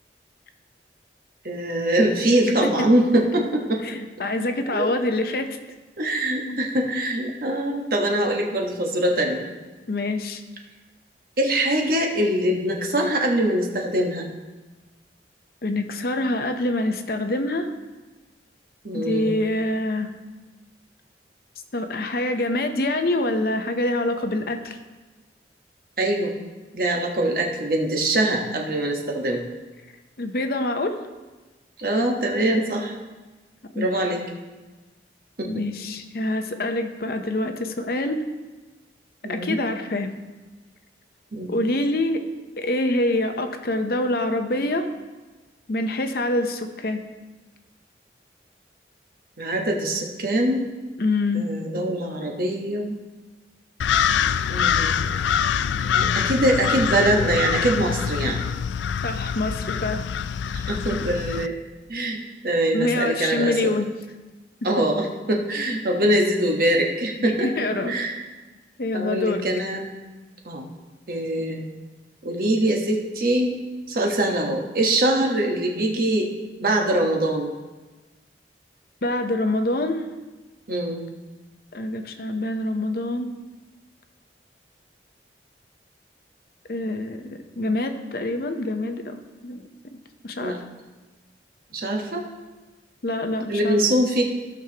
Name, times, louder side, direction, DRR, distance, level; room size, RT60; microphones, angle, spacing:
voice 1, 1.4-3.8 4.7-4.9 6.0-9.5 11.4-14.3 18.8-19.3 26.0-26.3 26.7-29.4 31.8-33.0 33.7-34.2 35.4-35.6 39.2-39.6 41.3-41.5 49.4-50.6 51.3-52.9 54.5-55.1 55.8-58.4 60.5-61.5 61.9-63.7 64.6-67.5 67.8-68.2 68.9-69.9 70.4-70.7 71.1-71.7 72.2-73.6 73.9-76.3 76.6-77.5 80.7-81.0 90.4-90.6 91.7-92.2 93.5-94.2, right 1 dB, 55° right, 1 dB, 1.1 m, -23 dB
voice 2, 3.8-5.6 6.4-6.7 9.9-10.4 15.6-17.7 18.9-20.1 21.7-24.8 30.2-31.0 33.7-33.9 35.4-38.2 39.3-40.1 41.5-42.2 42.6-44.9 45.7-47.0 51.0-51.5 59.0-60.0 62.7-64.0 67.2-68.0 68.8-69.4 79.0-80.1 81.7-83.3 86.7-89.6 90.2-90.5 93.0-93.8, left 2 dB, 55° left, 7 dB, 0.7 m, -25 dB
sound 1, 53.8-61.5, left 8 dB, 90° left, 0.3 m, -24 dB
15.5 x 6.2 x 2.9 m, 1.2 s
head